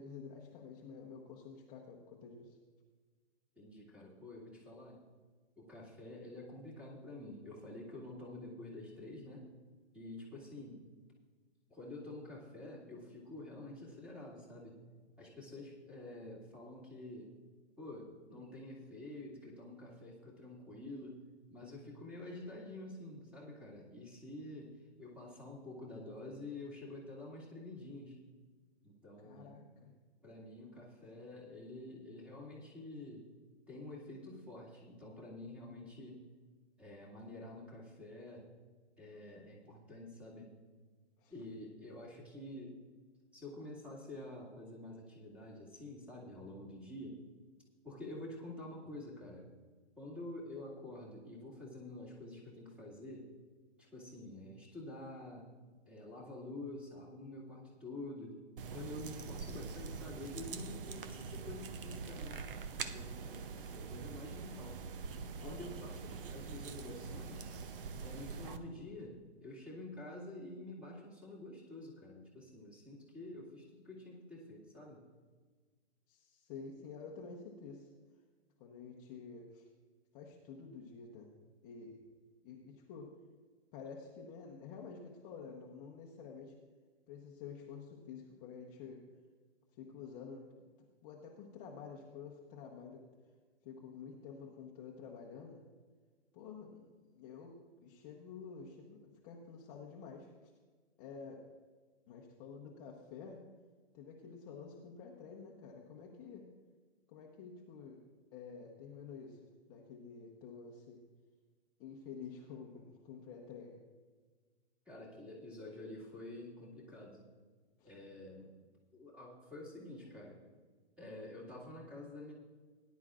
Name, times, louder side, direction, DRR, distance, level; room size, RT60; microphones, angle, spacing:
voice 1, 0.0-2.6 29.2-29.9 41.2-41.3 65.4-65.8 76.1-77.9 78.6-79.7 80.1-81.3 81.6-82.0 82.4-83.1 83.7-86.5 87.1-89.0 89.7-93.1 93.6-95.7 96.3-100.5 101.0-101.4 102.1-103.4 103.9-106.5 107.1-108.0 108.3-111.0 111.8-113.8 117.8-117.9, left 5 dB, 25° left, -1 dB, 1.0 m, -50 dB
voice 2, 3.6-5.1 5.6-9.5 9.9-10.8 11.7-14.8 15.2-17.3 17.8-21.2 21.5-24.7 25.0-28.2 28.8-29.6 30.2-33.2 33.7-36.2 36.8-38.5 39.0-40.5 41.3-42.8 43.3-47.2 47.8-49.5 50.0-53.3 53.8-55.5 55.9-58.4 58.7-62.4 62.9-64.8 65.4-67.5 68.0-75.0 114.9-117.3 117.8-118.6 118.9-120.4 121.0-122.3, left 2 dB, 5° right, -4 dB, 2.0 m, -48 dB
sound 1, 58.6-68.6, right 5 dB, 50° right, 0.8 m, -44 dB
18.5 x 10.5 x 2.5 m, 1.5 s
hypercardioid pair, 145°, 34 cm